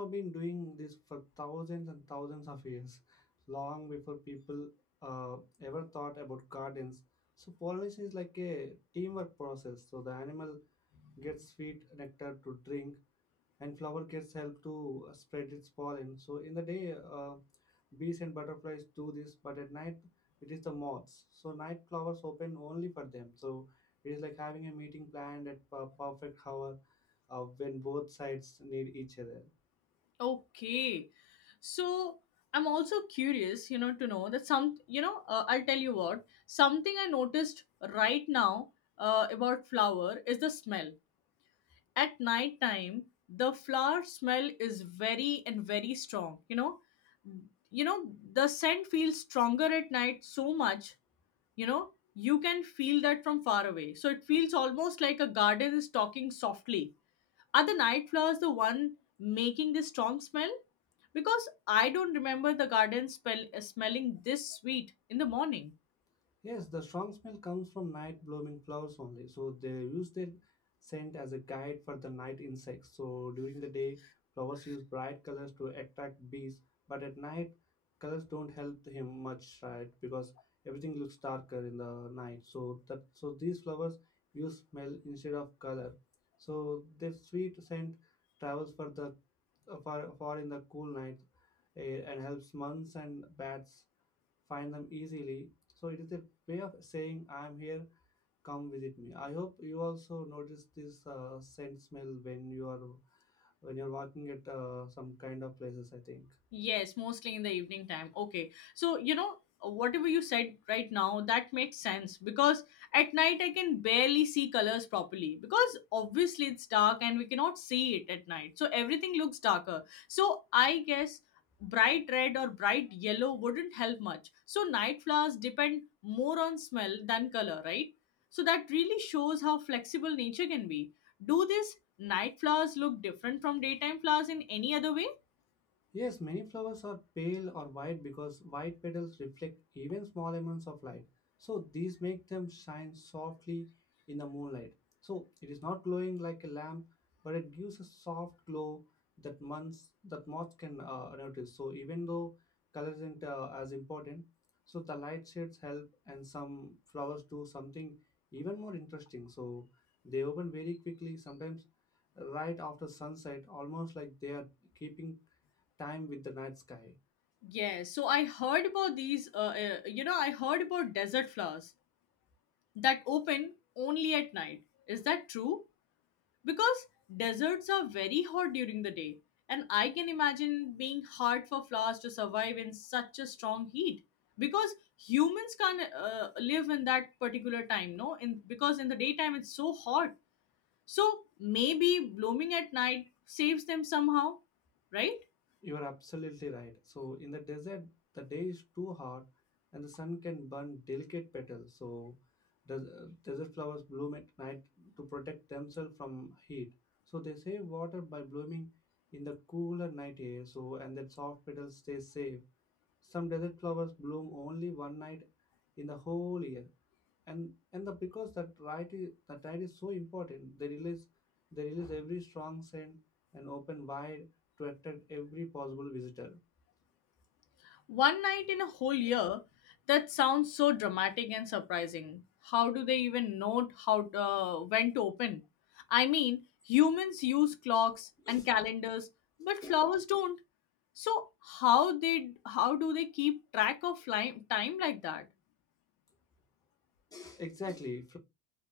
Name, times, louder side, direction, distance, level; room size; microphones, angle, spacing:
voice 1, 0.0-4.7 5.0-7.0 7.6-10.6 11.2-12.9 13.6-17.4 17.9-20.0 20.4-23.6 24.0-26.8 27.3-29.5 66.4-70.4 70.8-74.0 74.4-76.6 76.9-77.5 78.0-80.3 80.6-84.0 84.3-85.9 86.5-88.0 88.4-89.1 89.7-91.2 91.8-93.8 94.5-95.5 95.8-97.9 98.4-103.0 103.4-106.3 135.9-141.0 141.4-143.7 144.1-144.7 145.0-146.8 147.2-148.8 149.2-152.3 152.7-154.2 154.7-158.0 158.3-159.6 160.0-161.6 162.2-164.5 164.8-165.2 165.8-166.9 195.6-197.9 198.1-199.2 199.7-202.1 202.7-206.7 207.1-208.7 209.1-212.4 213.0-215.3 215.8-216.7 217.3-221.0 221.5-223.0 223.3-224.3 224.6-226.4 238.3-238.4 239.6-239.7 247.1-248.2, left 3 dB, 10° left, 0.6 m, -42 dB
voice 2, 30.2-31.0 31.6-32.2 32.5-36.2 36.5-37.5 37.8-38.7 39.0-40.9 42.0-46.8 47.3-47.4 47.7-50.9 51.6-51.9 52.2-56.9 57.5-58.9 59.2-60.6 61.1-64.8 65.1-65.7 106.5-109.3 109.6-112.6 112.9-121.2 121.6-124.2 124.5-127.9 128.3-130.9 131.2-131.7 132.0-135.1 167.4-171.7 172.8-174.6 174.9-175.6 176.4-179.1 179.5-184.0 184.4-184.7 185.0-190.1 190.9-194.4 194.9-195.2 227.9-229.4 229.9-235.4 235.9-239.1 239.4-240.4 241.0-245.2, left 11 dB, 75° left, 0.5 m, -32 dB
2.1 x 2.1 x 3.0 m
supercardioid pair, 95°, 38 cm